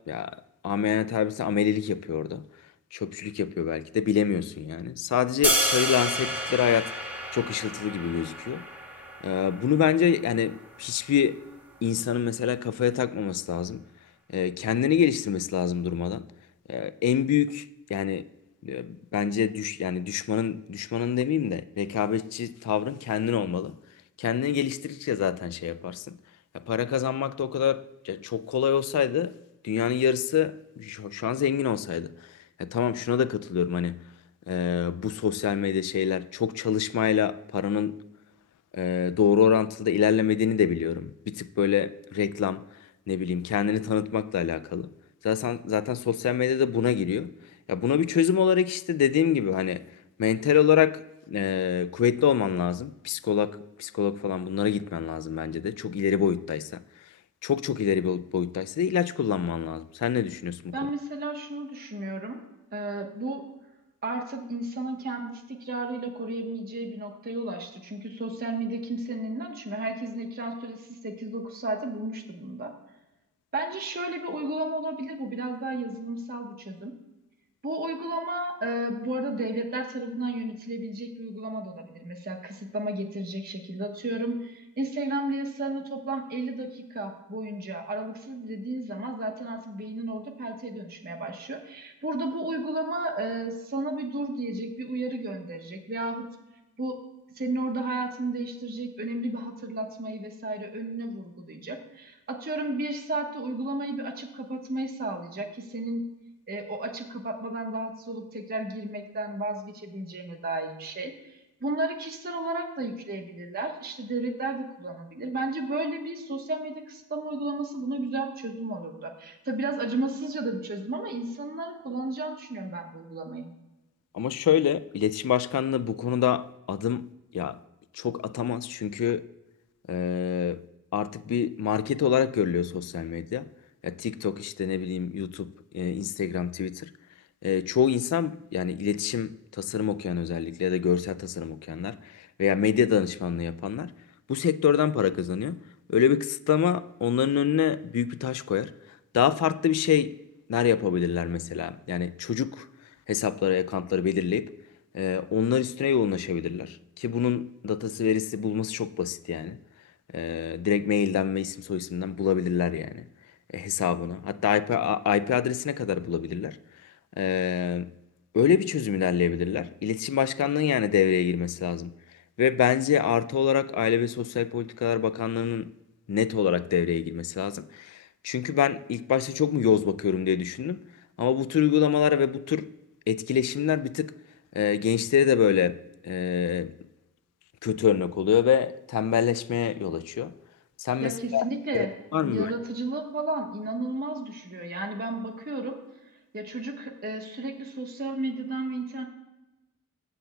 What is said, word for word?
Ya ameliyat abisi amelilik yapıyor orada. Çöpçülük yapıyor belki de bilemiyorsun yani. Sadece sarı lanse ettikleri hayat çok ışıltılı gibi gözüküyor. Ee, bunu bence yani hiçbir insanın mesela kafaya takmaması lazım. Ee, kendini geliştirmesi lazım durmadan. Ee, en büyük yani e, bence düş yani düşmanın düşmanın demeyeyim de rekabetçi tavrın kendin olmalı. Kendini geliştirdikçe zaten şey yaparsın. Ya para kazanmak da o kadar ya çok kolay olsaydı dünyanın yarısı şu, şu an zengin olsaydı. Ya tamam şuna da katılıyorum hani e, bu sosyal medya şeyler çok çalışmayla paranın e, doğru orantılı da ilerlemediğini de biliyorum. Bir tık böyle reklam ne bileyim kendini tanıtmakla alakalı. Zaten zaten sosyal medyada buna giriyor. Ya buna bir çözüm olarak işte dediğim gibi hani mental olarak e, kuvvetli olman lazım. Psikolog, psikolog falan bunlara gitmen lazım bence de. Çok ileri boyuttaysa. Çok çok ileri bir boyuttaysa da ilaç kullanman lazım. Sen ne düşünüyorsun bu Ben konuda? mesela şunu düşünüyorum. Ee, bu artık insanın kendi istikrarıyla koruyabileceği bir noktaya ulaştı. Çünkü sosyal medya kimsenin elinden düşmüyor. Herkesin ekran süresi sekiz dokuz saate bulmuş durumda. Bence şöyle bir uygulama olabilir. Bu biraz daha yazılımsal bir çözüm. Bu uygulama e, bu arada devletler tarafından yönetilebilecek bir uygulama da olabilir. Mesela kısıtlama getirecek şekilde atıyorum. Instagram Reels'larını toplam elli dakika boyunca aralıksız izlediğin zaman zaten artık beynin orada pelteye dönüşmeye başlıyor. Burada bu uygulama e, sana bir dur diyecek, bir uyarı gönderecek veyahut bu senin orada hayatını değiştirecek önemli bir hatırlatmayı vesaire önüne vurgulayacak. Atıyorum bir saatte uygulamayı bir açıp kapatmayı sağlayacak ki senin e, o açıp kapatmadan rahatsız olup tekrar girmekten vazgeçebileceğine dair bir şey. Bunları kişisel olarak da yükleyebilirler. İşte devletler de kullanabilir. Bence böyle bir sosyal medya kısıtlama uygulaması buna güzel bir çözüm olurdu. Tabii biraz acımasızca da bir çözüm ama insanlar kullanacağını düşünüyorum ben bu uygulamayı. Ama şöyle iletişim başkanlığı bu konuda adım ya çok atamaz çünkü e, artık bir market olarak görülüyor sosyal medya. Ya TikTok işte ne bileyim YouTube, e, Instagram, Twitter. E, çoğu insan yani iletişim tasarım okuyan özellikle ya da görsel tasarım okuyanlar veya medya danışmanlığı yapanlar bu sektörden para kazanıyor. Öyle bir kısıtlama onların önüne büyük bir taş koyar. Daha farklı bir şeyler yapabilirler mesela. Yani çocuk hesapları, accountları belirleyip e, onlar üstüne yoğunlaşabilirler. Ki bunun datası verisi bulması çok basit yani. E, direkt mailden ve isim soyisimden bulabilirler yani e, hesabını. Hatta I P, a- I P adresine kadar bulabilirler. E, öyle bir çözüm ilerleyebilirler. İletişim Başkanlığı'nın yani devreye girmesi lazım. Ve bence artı olarak Aile ve Sosyal Politikalar Bakanlığı'nın net olarak devreye girmesi lazım. Çünkü ben ilk başta çok mu yoz bakıyorum diye düşündüm. Ama bu tür uygulamalar ve bu tür etkileşimler bir tık e, gençleri de böyle e, kötü örnek oluyor ve tembelleşmeye yol açıyor. Sen Ya mesela e, kesinlikle var mı böyle? yaratıcılığı falan inanılmaz düşürüyor. Yani ben bakıyorum ya çocuk e, sürekli sosyal medyadan ve internet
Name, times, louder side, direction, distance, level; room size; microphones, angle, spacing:
voice 1, 0.1-0.4 0.6-2.4 2.9-6.9 7.3-8.6 9.2-11.4 11.8-13.8 14.3-16.3 16.7-18.2 18.6-23.7 24.2-26.2 26.5-29.3 29.6-32.1 32.6-34.0 34.5-37.9 38.7-42.6 43.1-44.9 45.2-47.3 47.7-49.8 50.2-56.8 57.4-60.8 124.1-127.1 127.3-127.6 128.0-129.2 129.9-130.6 130.9-133.5 133.8-136.9 137.4-143.9 144.3-145.6 145.9-148.7 149.1-150.1 150.5-152.6 153.1-154.5 154.9-159.6 160.1-163.1 163.5-166.6 167.2-167.9 168.3-171.9 172.4-175.7 176.1-180.8 181.2-182.7 183.1-184.1 184.5-185.8 186.0-186.7 187.6-190.3 190.8-191.4 191.7-191.9 192.1-192.5, left 9 dB, 85° left, 0.3 m, -26 dB
sound 1, 5.4-11.5, equal, 10° right, 1.2 m, -31 dB
voice 2, 60.7-62.4 62.7-63.4 64.0-72.7 73.5-76.9 77.6-96.3 96.8-97.0 97.4-106.0 106.5-111.1 111.6-123.5 191.0-191.9 192.2-195.8 196.3-199.1, right 2 dB, 45° right, 1.1 m, -33 dB
16.0 x 7.0 x 2.3 m
head